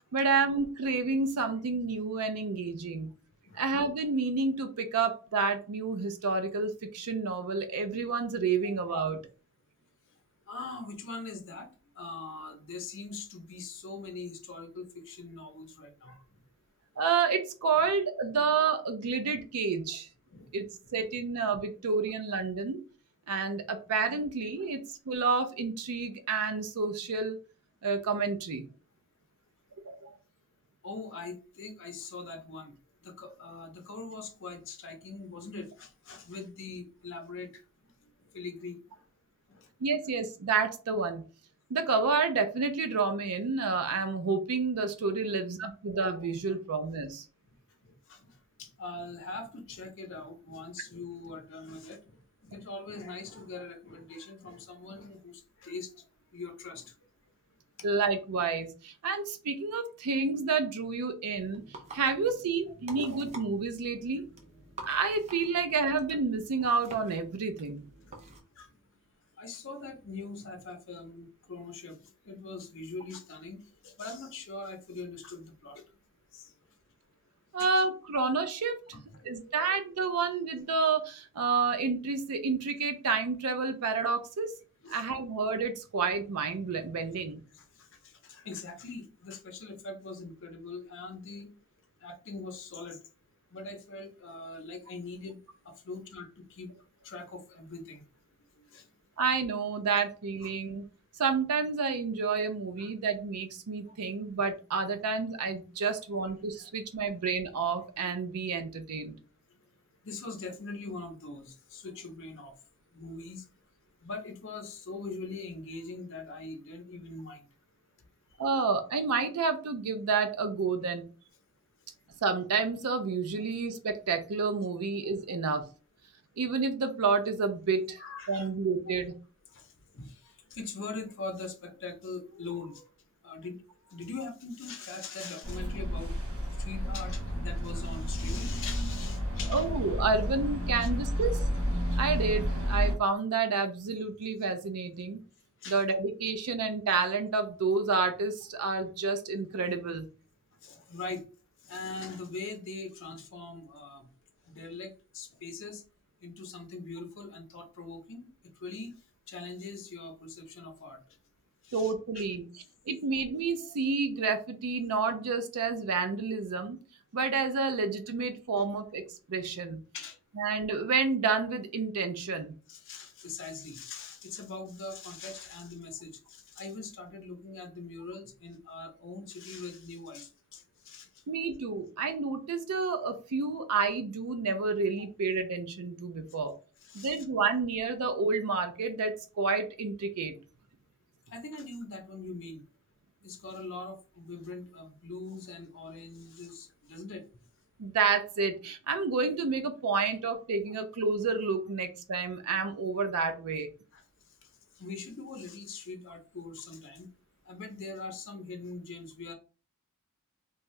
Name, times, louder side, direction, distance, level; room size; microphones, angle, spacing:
voice 1, 0.1-3.1 3.5-9.2 17.0-20.1 20.5-20.6 20.9-22.8 23.3-27.4 27.8-28.7 29.9-30.1 39.8-41.2 41.7-47.2 57.8-61.6 61.9-64.2 64.9-67.8 77.5-78.8 79.2-84.5 84.9-87.4 99.2-100.8 101.2-109.2 118.4-121.1 122.2-125.7 126.4-128.0 128.3-129.1 139.5-141.4 142.0-145.2 145.7-150.1 161.7-162.5 162.9-166.8 167.1-169.0 169.3-169.8 170.4-172.6 181.3-186.5 186.9-190.4 197.8-203.7, right 4 dB, 85° right, 0.5 m, -30 dB
voice 2, 10.5-11.7 12.0-16.2 20.3-20.5 30.8-32.8 33.0-37.5 38.3-38.8 39.5-39.7 47.8-52.1 52.4-56.0 56.3-56.9 65.6-65.7 68.6-68.7 69.4-75.8 76.3-76.5 77.6-77.7 78.9-79.5 84.8-85.1 87.5-87.6 88.0-91.5 92.0-93.0 93.5-95.4 95.8-96.7 97.0-98.0 98.6-98.9 102.8-102.9 103.9-104.0 106.6-106.7 110.0-112.5 112.9-113.4 114.0-117.5 128.0-128.5 128.9-129.0 129.5-132.9 133.2-133.6 133.9-136.1 136.5-139.7 140.8-140.9 145.6-145.8 150.6-151.2 151.6-154.1 154.5-155.8 156.2-158.3 158.6-158.9 159.3-161.0 161.6-162.2 163.6-163.7 169.9-170.2 172.7-181.1 186.8-187.2 191.3-192.6 193.2-197.2 203.9-204.0 204.8-207.1 207.5-209.3, left 3 dB, 55° left, 0.6 m, -42 dB
sound 1, 61.3-68.4, right 3 dB, 30° right, 0.5 m, -49 dB
sound 2, 135.4-142.9, equal, 65° right, 1.4 m, -31 dB
2.6 x 2.3 x 3.1 m
head